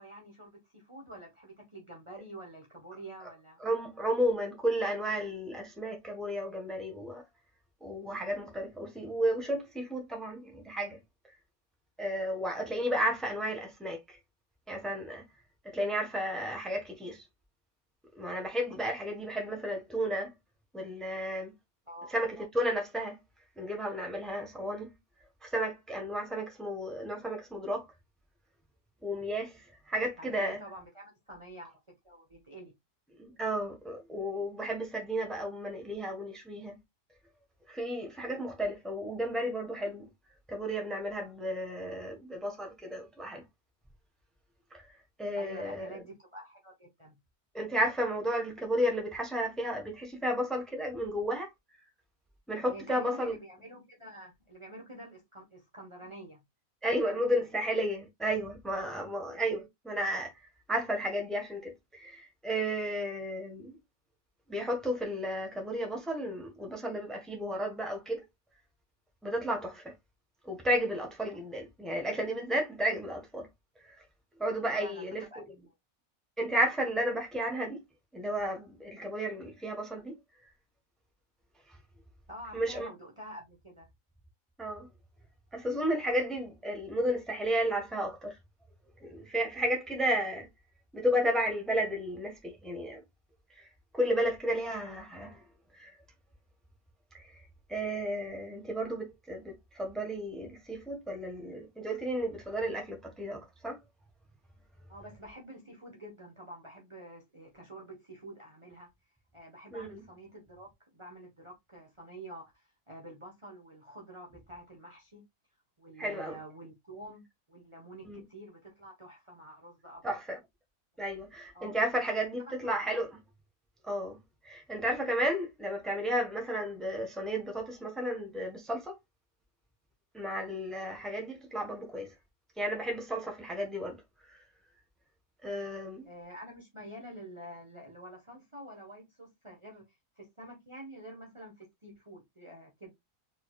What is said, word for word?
يعني شوربة سي فود ولا بتحبي تاكلي الجمبري ولا الكابوريا ولا؟ عم... عموما كل انواع الاسماك، كابوريا وجمبري و... وحاجات مختلفه وسي... وشوربه سي فود طبعا، يعني دي حاجه أه... وتلاقيني بقى عارفه انواع الاسماك، يعني مثلا تلاقيني عارفه حاجات كتير. ما انا بحب بقى الحاجات دي، بحب مثلا التونه وال سمكه التونه نفسها بنجيبها ونعملها صواني، وفي سمك انواع سمك اسمه نوع سمك اسمه دراك ومياس، حاجات كده طبعا بتعمل صينيه على فكره وبيتقلي. اه وبحب السردينه بقى وما نقليها ونشويها، في في حاجات مختلفه. وجمبري برضو حلو، كابوريا بنعملها ببصل كده وتبقى حلو. الاكلات دي بتبقى حلوه جدا. انت عارفه موضوع الكابوريا اللي بيتحشى فيها بيتحشي فيها بصل كده من جواها، بنحط فيها بصل. اللي بيعملوا كده اللي بيعملوا كده الاسكندرانيه. ايوه المدن الساحليه، ايوه ما, ما ايوه ما انا عارفه الحاجات دي عشان كده. أه... بيحطوا في الكابوريا بصل، والبصل ده بيبقى فيه بهارات بقى وكده، بتطلع تحفه وبتعجب الاطفال جدا، يعني الاكله دي بالذات بتعجب الاطفال، يقعدوا بقى يلفوا. انت عارفه اللي انا بحكي عنها دي، اللي هو الكابوريا اللي فيها بصل دي؟ اه مش دقتها قبل كده. اه بس اظن الحاجات دي المدن الساحليه اللي عارفاها اكتر، في حاجات كده بتبقى تبع البلد اللي الناس فيها، يعني كل بلد كده ليها حاجات. آه، انتي برضو بت... بتفضلي السي فود ولا ال... انت قلت لي انك بتفضلي الاكل التقليدي اكتر، صح؟ اه بس بحب السي فود جدا طبعا، بحب كشوربة سي فود اعملها. آه، بحب اعمل مم. صينية الدراك، بعمل الدراك صينية آه، بالبصل والخضرة بتاعة المحشي حلو قوي. وال... والثوم والليمون مم. الكتير، بتطلع تحفة مع رز ابيض. تحفه. ايوه انت اه عارفه الحاجات دي سمك بتطلع حلو. مسلوق. اه انت عارفه كمان لما بتعمليها مثلا بصينيه بطاطس مثلا ب- بالصلصه مع الحاجات دي بتطلع برضو كويسه، يعني انا بحب الصلصه في الحاجات دي برضو. أم، آه، انا مش مياله لل... ل- ولا صلصه ولا وايت صوص غير في السمك، يعني غير مثلا في السي فود آه، كده.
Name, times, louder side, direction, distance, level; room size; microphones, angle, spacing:
voice 1, 0.0-3.6 21.9-22.1 30.2-31.7 32.0-32.7 45.4-47.2 52.7-56.4 56.9-57.6 58.9-59.0 74.7-75.7 82.3-83.9 104.9-108.9 109.3-115.2 115.8-120.2 121.5-121.8 136.1-139.8 140.2-142.9, right 1 dB, 20° right, 1.4 m, -48 dB
voice 2, 3.6-7.2 7.8-11.0 12.0-14.2 14.7-15.2 15.6-17.2 18.1-20.3 20.7-21.5 22.1-23.2 23.6-24.9 25.4-27.9 29.0-30.6 33.1-36.8 37.7-40.1 40.5-43.4 44.7-44.8 45.2-46.0 47.5-51.5 52.5-53.3 56.8-60.3 60.7-63.8 64.5-68.2 69.2-69.9 70.4-73.5 73.8-73.9 74.4-75.2 76.4-77.8 78.1-80.2 81.7-81.8 82.5-82.9 84.6-84.9 85.5-88.4 89.0-90.5 90.9-93.0 93.5-93.7 93.9-95.4 95.7-96.0 97.1-97.4 97.7-103.8 109.7-110.0 116.0-116.4 118.0-118.2 120.0-120.4 121.0-123.2 123.8-124.2 124.4-129.0 130.1-132.1 132.6-134.0 134.3-134.4 135.4-136.1, equal, ahead, 1.4 m, -33 dB
4.5 x 4.4 x 2.4 m
omnidirectional pair, 1.5 m